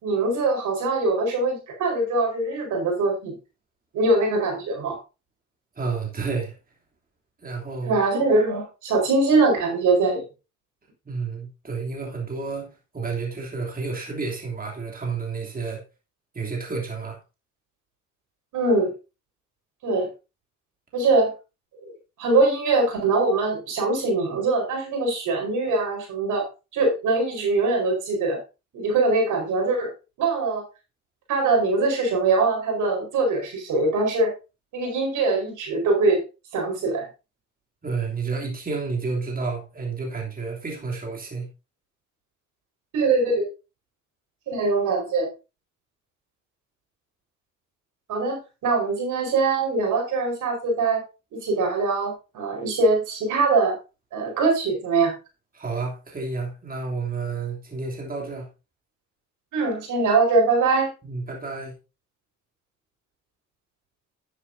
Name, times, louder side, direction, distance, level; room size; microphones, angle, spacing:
voice 1, 0.0-3.3 3.9-4.9 7.9-10.2 18.5-18.9 19.8-20.1 20.9-21.3 22.2-26.4 26.7-28.4 28.7-29.9 30.2-30.6 31.3-34.3 34.7-36.2 36.5-37.1 42.9-43.5 44.5-45.3 48.1-51.0 51.3-53.7 54.1-55.1 59.5-60.9, right 3 dB, 80° right, 4.7 m, -22 dB
voice 2, 5.8-6.5 7.4-8.0 11.0-15.8 16.3-17.2 37.8-41.4 55.5-58.5 61.0-61.8, right 4 dB, 30° right, 3.1 m, -30 dB
10.0 x 10.0 x 2.7 m
cardioid pair, 90°, 30 cm